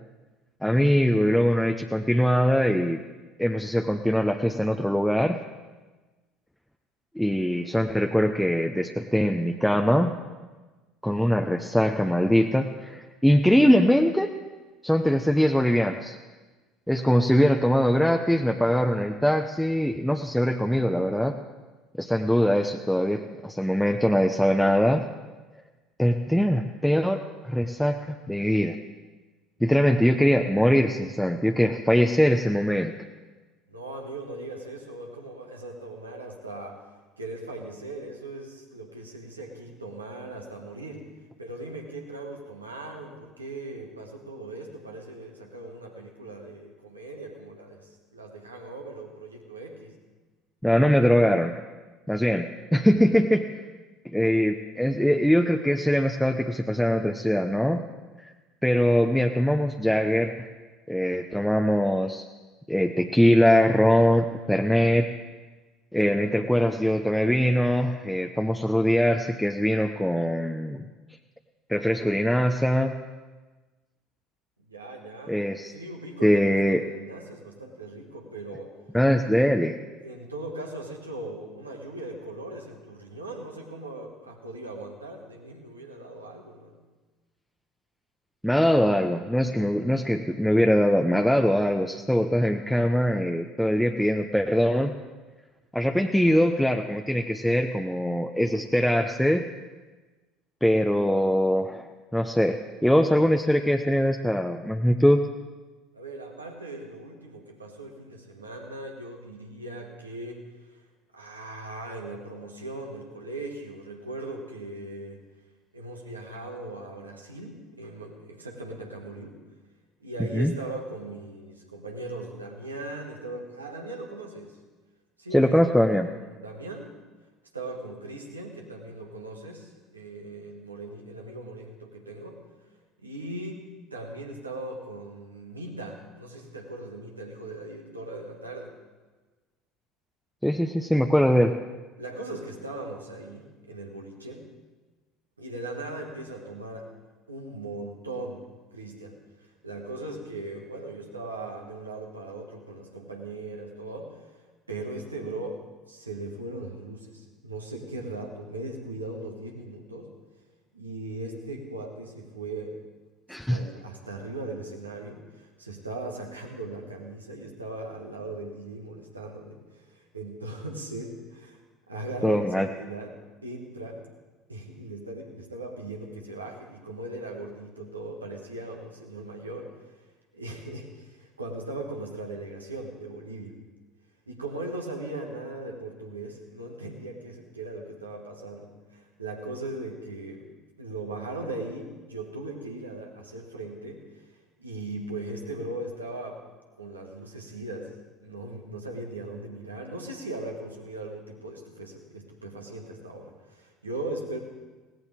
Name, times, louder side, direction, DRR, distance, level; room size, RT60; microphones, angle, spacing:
voice 1, 0.6-3.0 3.4-5.4 7.1-10.2 11.0-14.3 14.8-16.2 16.9-21.4 22.0-25.1 26.0-27.2 27.5-28.8 29.6-32.9 50.6-51.6 52.1-53.7 54.1-57.9 58.6-60.5 60.9-62.2 62.7-65.1 65.9-70.8 71.7-73.0 75.3-75.7 76.2-76.8 78.9-79.8 88.4-94.9 95.7-99.5 100.6-105.2 120.3-120.5 125.3-126.1 140.4-141.5 163.3-163.6 172.2-172.7, equal, ahead, 3 dB, 0.8 m, -22 dB
voice 2, 33.7-36.8 37.2-41.1 41.4-50.0 74.7-75.3 75.7-78.8 80.0-86.8 105.9-110.8 111.1-115.2 115.7-119.4 120.0-124.6 125.2-125.6 125.9-126.9 127.5-132.4 133.0-138.7 142.0-144.5 145.4-146.9 147.3-154.4 154.7-155.6 155.9-160.1 160.7-162.8 163.5-174.0 174.5-180.0 180.3-183.6 184.3-190.5 190.8-196.4 196.8-198.0 198.2-204.4, right 2 dB, 85° right, 1 dB, 1.9 m, -39 dB
20.5 x 17.5 x 3.7 m, 1.3 s
figure-of-eight pair, 65°, 0 cm